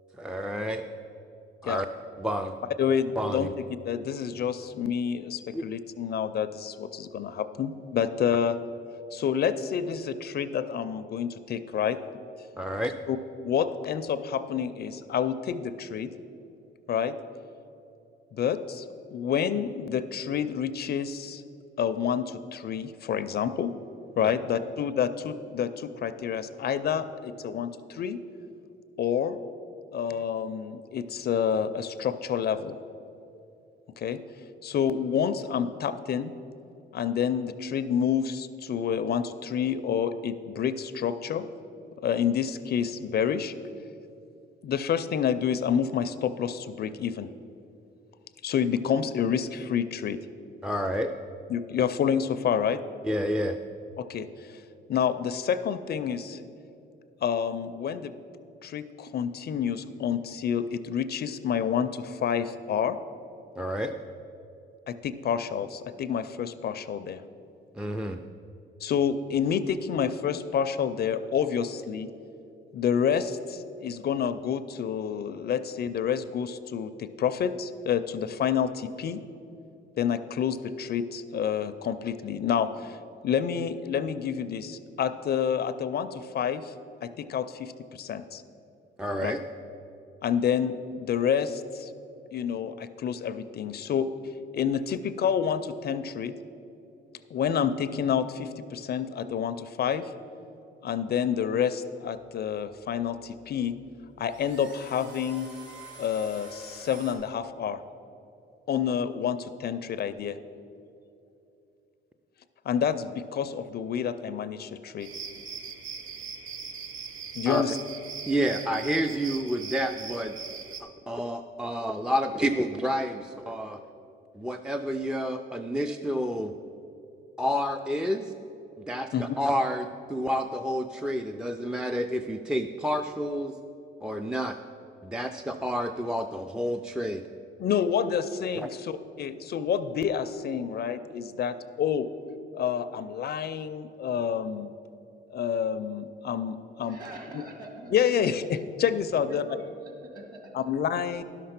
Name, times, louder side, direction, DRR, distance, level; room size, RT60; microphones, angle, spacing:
voice 1, 0.2-0.8 1.6-1.9 2.2-2.6 3.2-3.5 5.5-5.6 12.6-12.9 50.6-51.1 53.0-53.6 63.6-63.9 67.7-68.2 89.0-89.4 117.5-117.7 118.3-120.3 120.8-123.8 124.3-126.5 127.4-128.3 128.8-133.5 134.0-134.6 135.0-137.2, equal, 5° right, 6 dB, 0.4 m, -29 dB
voice 2, 2.8-3.5 3.8-8.6 9.1-12.0 13.1-13.2 13.4-16.1 16.9-17.1 18.3-18.9 19.1-21.4 21.8-23.7 24.2-28.2 29.0-29.4 29.9-32.8 34.0-34.2 34.6-36.3 36.9-41.4 42.0-43.5 44.6-47.3 48.4-50.2 51.5-52.8 54.0-54.6 54.9-56.4 57.2-58.1 58.6-63.0 64.9-67.2 68.8-72.1 72.7-79.2 80.0-83.0 83.2-86.7 87.0-88.4 89.2-89.3 90.2-91.9 92.3-94.1 94.5-96.3 97.3-100.1 100.8-103.8 104.2-105.5 106.0-107.8 108.7-110.4 112.7-115.1 117.4-117.8 129.1-129.2 137.6-142.1 142.5-144.7 145.3-147.0 147.3-147.4 147.9-149.4 150.5-151.2, left 8 dB, 55° left, 12 dB, 0.5 m, -28 dB
sound 1, 102.2-107.1, right 2 dB, 65° right, 2.4 m, -48 dB
sound 2, 115.0-120.8, right 6 dB, 90° right, 0.8 m, -40 dB
voice 3, 146.8-148.2 149.1-150.6, right 1 dB, 45° right, 1 dB, 2.4 m, -44 dB
11.0 x 6.6 x 5.9 m, 2.8 s
cardioid pair, 90°, 20 cm